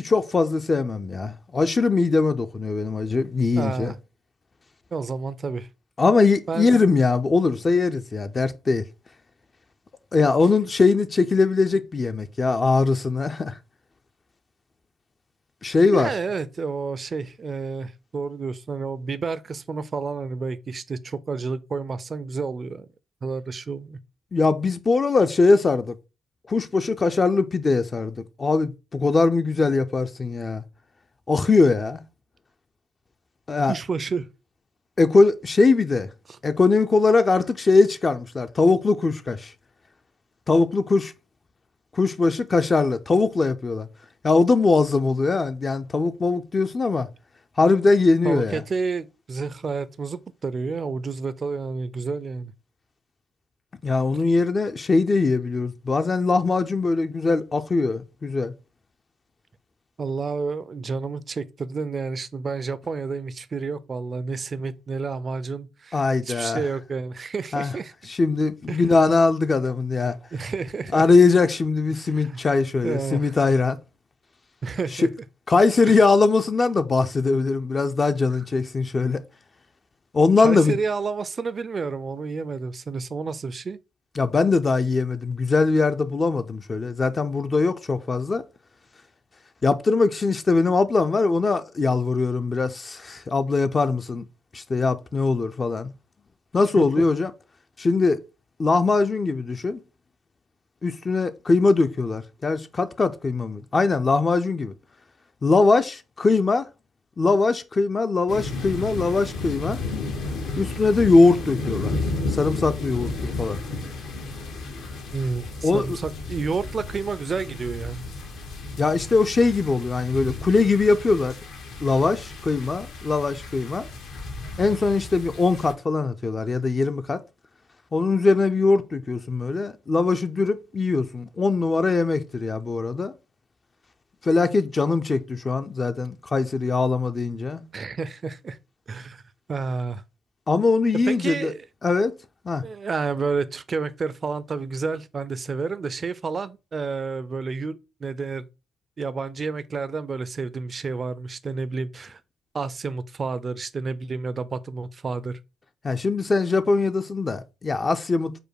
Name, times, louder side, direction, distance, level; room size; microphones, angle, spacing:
voice 1, 0.0-3.9 6.0-8.8 10.1-13.6 15.6-16.1 24.3-26.0 26.5-30.6 31.3-32.0 33.5-33.7 35.0-36.1 36.4-39.5 40.5-41.1 41.9-43.9 44.2-47.1 47.6-48.6 53.8-58.5 65.9-66.6 67.5-67.7 68.1-70.2 70.9-73.8 74.9-75.1 75.5-79.2 80.1-80.8 84.2-88.4 89.6-94.2 94.5-95.9 96.5-97.3 97.8-98.2 98.6-99.8 100.8-104.7 105.4-106.7 107.2-109.8 110.5-111.9 112.3-113.6 115.6-116.0 118.8-121.4 121.8-123.9 124.6-127.2 127.9-133.1 134.2-137.6 140.5-141.5 141.8-142.2 142.5-142.6 155.8-158.4, left 3 dB, 35° left, 0.4 m, -21 dB
voice 2, 3.6-4.0 4.9-5.7 6.5-6.7 15.9-22.9 23.2-24.0 33.7-34.3 36.3-36.4 48.2-52.5 60.0-67.9 68.7-69.0 70.3-71.0 71.9-72.4 72.8-73.3 74.6-75.1 75.9-76.0 80.4-83.8 96.8-97.0 115.1-118.0 137.7-138.6 138.9-139.2 139.5-140.0 141.0-141.6 142.6-148.5 149.0-152.2 152.5-155.4, right 4 dB, 40° right, 0.4 m, -30 dB
sound 1, 108.3-125.7, left 3 dB, 80° left, 1.2 m, -33 dB
5.0 x 2.2 x 4.6 m
cardioid pair, 90°, 0 cm